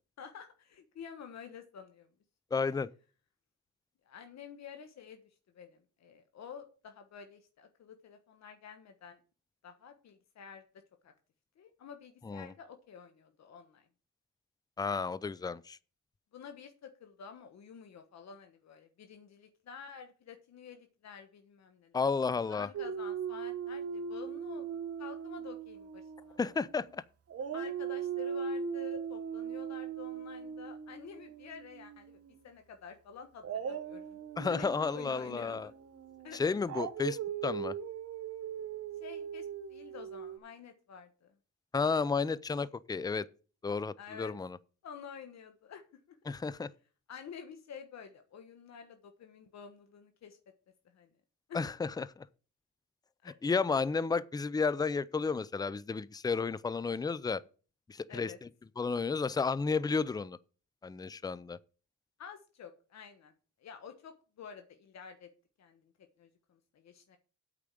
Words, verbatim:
Kıyamam, öyle sanıyormuş. Aynen. Annem bir ara şeye düştü benim. Eee, o daha böyle işte akıllı telefonlar gelmeden daha bilgisayarda çok aktifti ama Hımm. bilgisayarda okey oynuyordu online. Ha, o da güzelmiş. Buna bir takıldı ama uyumuyor falan, hani, böyle birincilikler, platin üyelikler, bilmem neler. Allah Allah. Kazan kazan saatlerce bağımlı oldu. Kalkamadı okeyin başından. Arkadaşları vardı, toplanıyorlardı online'da. Annemi bir ara, yani bir sene kadar falan hatırlamıyorum. Sürekli Allah oyun Allah. oynuyordu. Şey mi bu, Facebook'tan mı? Şey, Facebook değildi o zaman, MyNet vardı. Ha, MyNet çanak okey. Evet, doğru hatırlıyorum Evet, onu. onu oynuyordu. Annemin şey, böyle oyunlarla dopamin bağımlılığını keşfetmesi, hani. İyi ama annem bak bizi bir yerden yakalıyor mesela. Biz de bilgisayar oyunu falan oynuyoruz ya, işte Evet. PlayStation falan oynuyoruz. Mesela anlayabiliyordur onu annen şu anda. Az çok, aynen. Ya, o çok bu arada ilerletti kendini teknoloji konusunda yaşına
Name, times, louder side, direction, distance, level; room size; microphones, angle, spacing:
voice 1, 0.2-2.1 4.0-5.2 5.5-9.2 9.6-10.6 11.0-11.1 11.6-13.9 16.3-24.7 25.0-26.4 27.5-32.2 32.4-35.7 36.2-36.5 39.0-41.3 44.0-44.3 44.8-45.8 46.1-46.3 47.1-50.4 50.9-51.1 51.5-51.6 53.2-53.3 58.1-58.4 62.2-63.3 63.6-65.3 65.6-65.9 66.2-67.2, left 7 dB, 60° left, 1.3 m, -50 dB
voice 2, 2.5-2.9 12.2-12.5 14.8-15.8 21.9-22.7 26.4-27.0 34.4-35.7 36.3-37.7 41.7-43.3 43.6-44.6 46.3-46.7 51.5-52.2 53.4-57.4 57.9-58.5 58.8-60.4 60.8-61.6, left 4 dB, 15° left, 0.5 m, -32 dB
Dog, 22.7-26.9 27.3-32.3 33.4-40.4, right 7 dB, 50° right, 1.0 m, -39 dB
8.5 x 4.9 x 7.5 m
cardioid pair, 90°, 30 cm